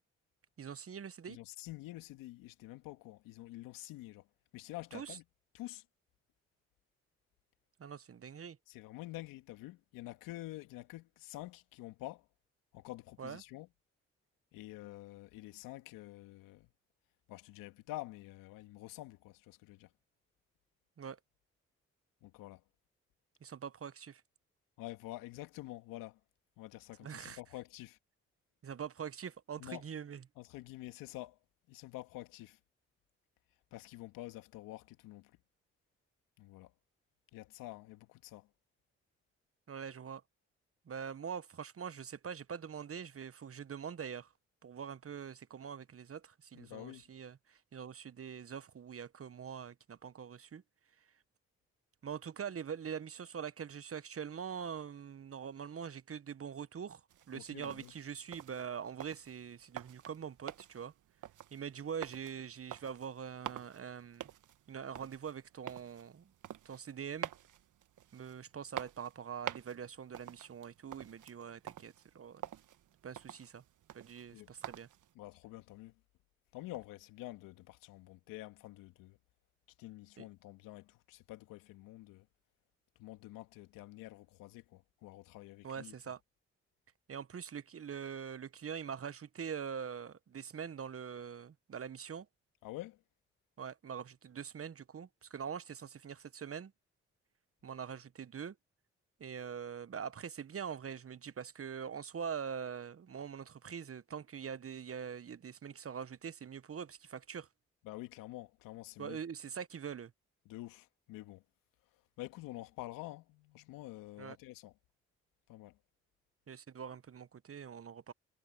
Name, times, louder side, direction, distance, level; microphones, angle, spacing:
voice 1, 0.6-1.4 4.9-5.2 7.8-8.6 13.2-13.4 21.0-21.2 23.4-24.2 27.0-27.4 28.6-30.2 39.7-40.2 40.9-44.3 44.6-50.6 52.0-57.0 57.3-60.9 61.5-64.3 64.7-66.3 66.6-67.3 68.1-72.5 73.0-73.6 73.9-74.9 80.2-80.3 85.6-86.2 87.1-92.3 93.6-96.7 97.6-98.6 99.2-107.5 109.0-110.1 114.2-114.4 116.5-118.1, right 7 dB, 45° right, 1.1 m, -44 dB
voice 2, 1.3-4.3 4.5-5.2 5.5-5.8 8.7-12.3 12.7-13.7 14.5-16.7 17.3-19.9 22.2-22.6 24.8-26.2 26.6-28.0 29.6-29.8 30.4-31.4 31.7-32.6 33.7-35.3 36.4-36.7 37.3-38.5 46.5-47.0 57.3-57.9 74.3-74.5 75.1-75.9 76.5-79.2 79.8-82.3 83.0-85.9 92.6-93.0 107.8-109.2 110.5-111.4 112.2-114.7 115.5-115.8, left 17 dB, 80° left, 2.2 m, -48 dB
sound 1, 57.1-75.1, right 11 dB, 65° right, 1.5 m, -48 dB
hypercardioid pair, 45°, 33 cm